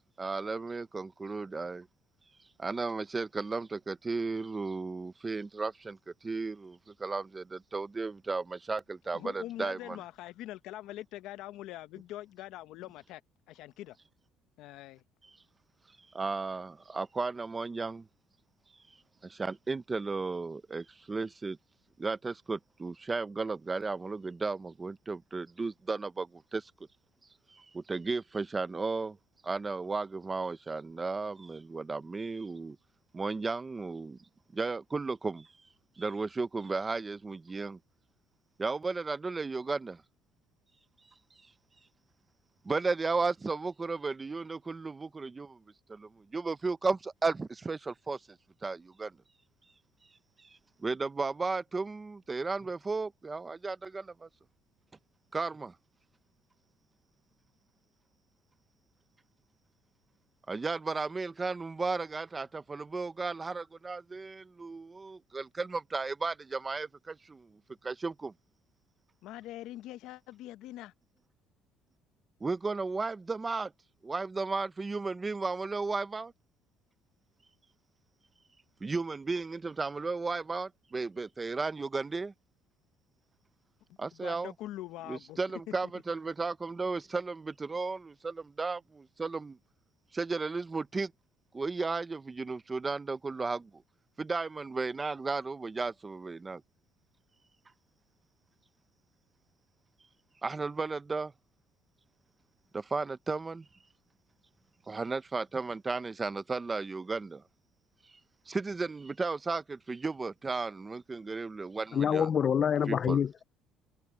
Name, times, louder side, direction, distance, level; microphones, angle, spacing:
voice 1, 0.2-1.9 2.6-10.0 16.1-18.1 19.2-21.6 22.0-26.7 27.5-29.2 29.4-32.8 33.1-34.2 34.5-35.5 36.0-37.8 38.6-40.0 42.6-45.6 45.9-48.2 48.6-49.2 50.4-50.5 50.8-54.3 55.3-55.7 60.5-68.3 72.4-73.7 74.0-76.3 78.8-82.3 84.0-84.5 85.1-89.6 90.1-91.1 91.5-93.7 94.2-96.6 100.4-101.3 102.7-103.7 104.9-107.4 108.5-112.3 112.9-113.2, right 4 dB, 15° right, 0.6 m, -34 dB
voice 2, 9.1-13.2 13.5-14.0 14.6-15.0 69.2-70.9 84.1-85.4 85.7-85.9, left 14 dB, 65° left, 0.8 m, -43 dB
voice 3, 111.9-113.4, left 8 dB, 30° left, 0.3 m, -26 dB
cardioid pair, 170°, 0 cm